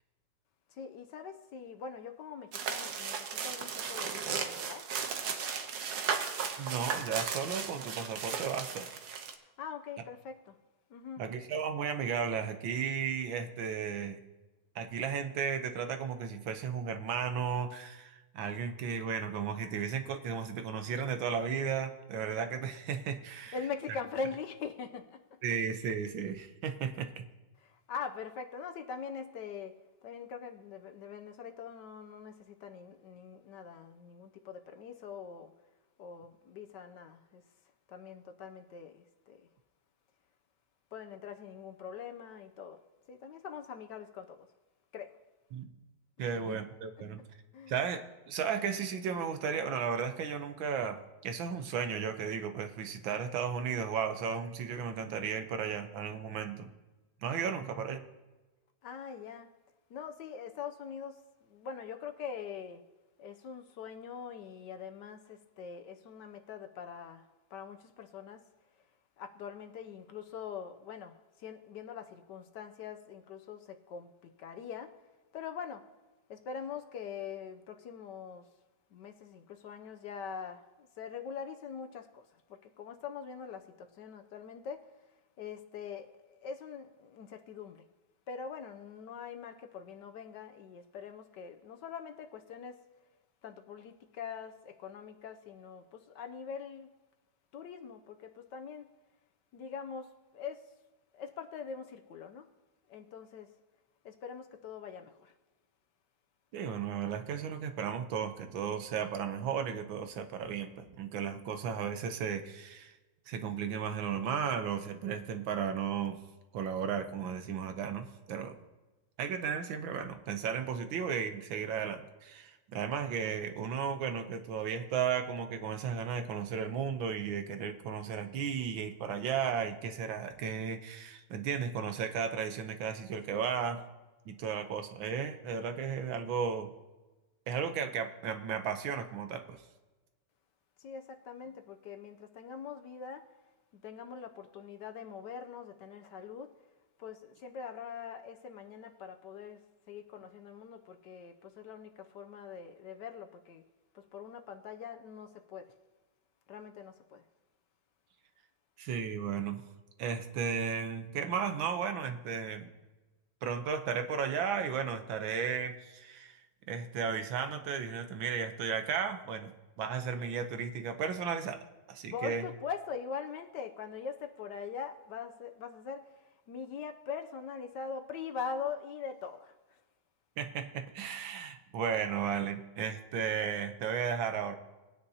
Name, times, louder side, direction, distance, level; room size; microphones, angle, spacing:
voice 1, 0.7-4.9 9.4-10.6 10.9-11.2 23.5-25.4 27.6-29.7 30.0-35.5 36.0-37.4 37.9-39.5 40.9-42.8 43.1-44.5 44.9-45.2 46.2-46.6 47.5-47.7 58.8-59.5 59.9-62.8 63.2-67.2 67.5-68.4 69.2-75.0 75.3-75.9 76.3-78.4 78.9-82.2 82.5-84.9 85.4-87.8 88.3-92.8 93.4-96.9 97.5-98.9 99.5-100.7 101.1-102.5 102.9-103.5 104.0-105.3 140.8-143.3 143.7-146.5 147.0-153.6 153.9-155.7 156.5-157.2 172.1-179.8, left 6 dB, 70° left, 1.2 m, -43 dB
Trash sorting small, 2.5-9.3, right 6 dB, 65° right, 1.3 m, -36 dB
voice 2, 6.6-8.9 11.2-14.2 14.7-23.5 25.4-27.2 45.5-45.7 46.2-47.2 47.7-48.0 48.3-56.7 57.2-58.0 106.5-112.9 113.3-116.2 116.5-118.6 119.2-133.8 134.3-136.7 137.5-139.6 158.8-159.6 160.0-162.7 163.4-166.4 166.7-169.5 169.8-172.4 180.4-184.6, right 7 dB, 90° right, 1.6 m, -34 dB
20.0 x 9.7 x 2.8 m
omnidirectional pair, 2.1 m